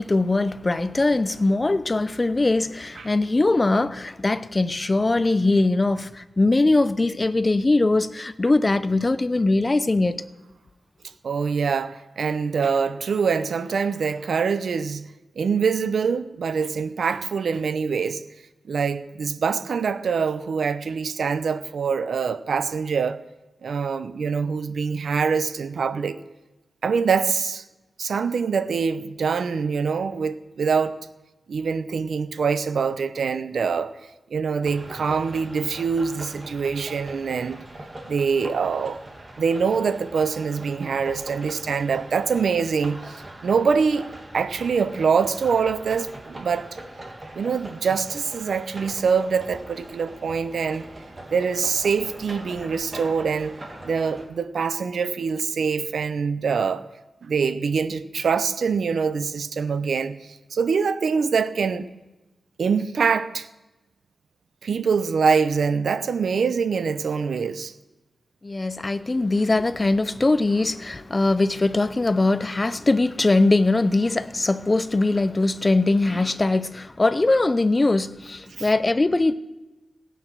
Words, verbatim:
the world brighter in small joyful ways, and humor that can surely heal. You know f- many of these everyday heroes do that without even realizing it. Oh, yeah, and uh, true. And sometimes their courage is invisible, but it's impactful in many ways. Like this bus conductor who actually stands up for a passenger, um, you know, who's being harassed in public. I mean, that's something that they've done, you know, with without even thinking twice about it, and uh, you know, they calmly diffuse the situation, and they uh, they know that the person is being harassed, and they stand up. That's amazing. Nobody actually applauds to all of this, but you know, justice is actually served at that particular point, and there is safety being restored, and the the passenger feels safe, and uh, they begin to trust in, you know, the system again. So these are things that can impact people's lives, and that's amazing in its own ways. Yes, I think these are the kind of stories uh, which we're talking about has to be trending. You know, these are supposed to be like those trending hashtags or even on the news where everybody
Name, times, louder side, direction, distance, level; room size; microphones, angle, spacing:
voice 1, 0.0-10.2 68.4-79.3, left 2 dB, 25° left, 0.6 m, -21 dB
voice 2, 11.2-15.1 15.4-18.2 18.6-23.2 23.6-26.2 26.8-27.6 28.0-31.0 31.5-34.0 34.3-37.6 38.0-39.0 39.4-44.1 44.3-46.7 47.3-50.9 51.3-53.5 53.8-56.9 57.2-60.2 60.5-61.9 62.6-63.5 64.6-67.7 78.6-78.7, right 5 dB, 75° right, 0.8 m, -24 dB
sound 1, 34.6-54.3, right 1 dB, 25° right, 2.4 m, -41 dB
17.0 x 9.2 x 6.2 m
wide cardioid pair, 115°, 0 cm